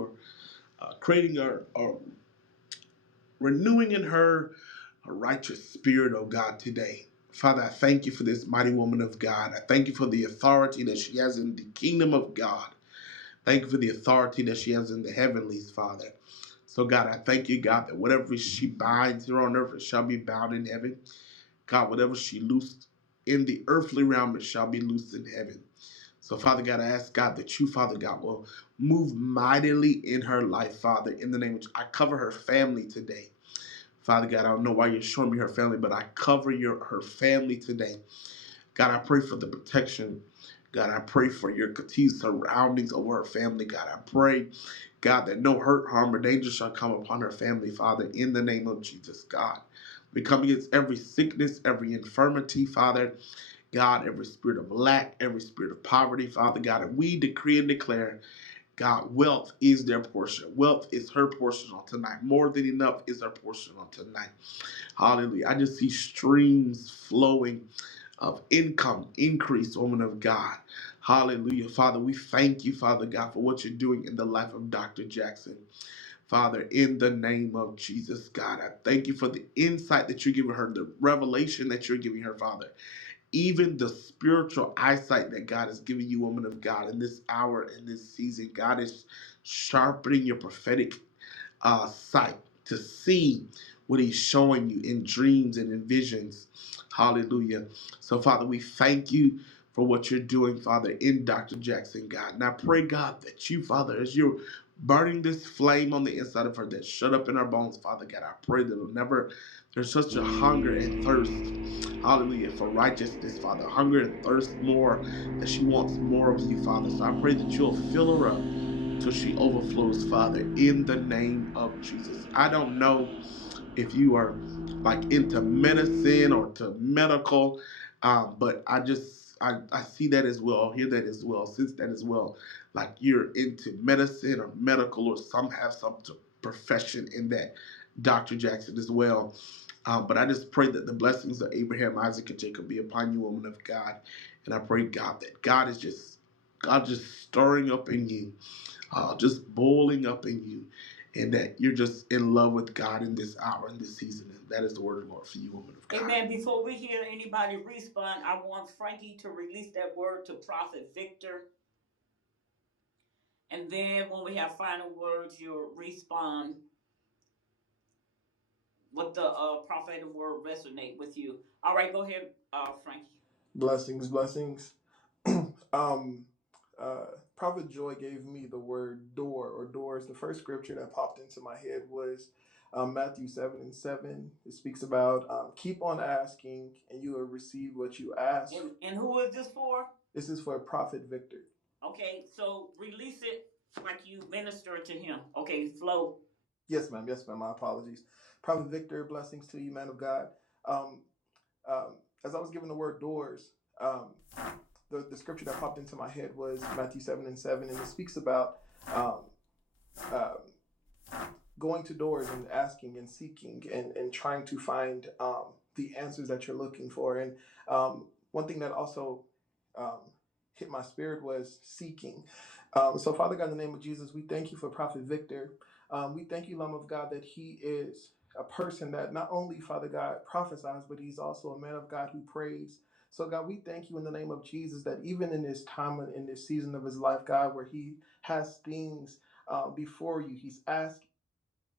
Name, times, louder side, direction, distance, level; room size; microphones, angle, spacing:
voice 1, 0.0-2.1 3.4-7.0 7.3-21.4 21.7-22.7 23.3-40.2 40.4-90.9 91.2-92.3 92.7-99.3 99.8-111.4 111.6-118.4 119.0-124.3 124.8-129.0 129.4-136.1 136.4-146.1 146.6-155.6 155.9-156.1, left 4 dB, 85° left, 0.5 m, -27 dB
sound 1, 110.1-126.4, left 2 dB, 25° right, 0.8 m, -33 dB
voice 2, 155.9-161.4 163.5-166.5 168.9-171.3 171.6-173.0 188.5-189.9 191.8-193.4 193.7-196.1, right 3 dB, 80° right, 1.0 m, -34 dB
voice 3, 173.5-174.7 175.2-176.2 176.8-188.7 190.1-191.4 196.7-200.3 200.6-201.0 201.6-201.9 202.2-203.5 203.8-204.1 204.9-208.5 208.9-209.3 210.1-210.4 211.6-218.0 218.3-219.2 219.7-220.0 220.6-228.1 228.3-232.8 233.1-237.9 238.2-241.1, left 1 dB, 5° left, 0.4 m, -36 dB
walking on snow, 204.2-204.5 205.3-205.8 206.5-206.8 207.7-208.0 208.7-209.0 209.8-210.3 211.0-211.4 212.1-212.5, left 3 dB, 70° left, 1.0 m, -42 dB
5.8 x 2.2 x 3.8 m
head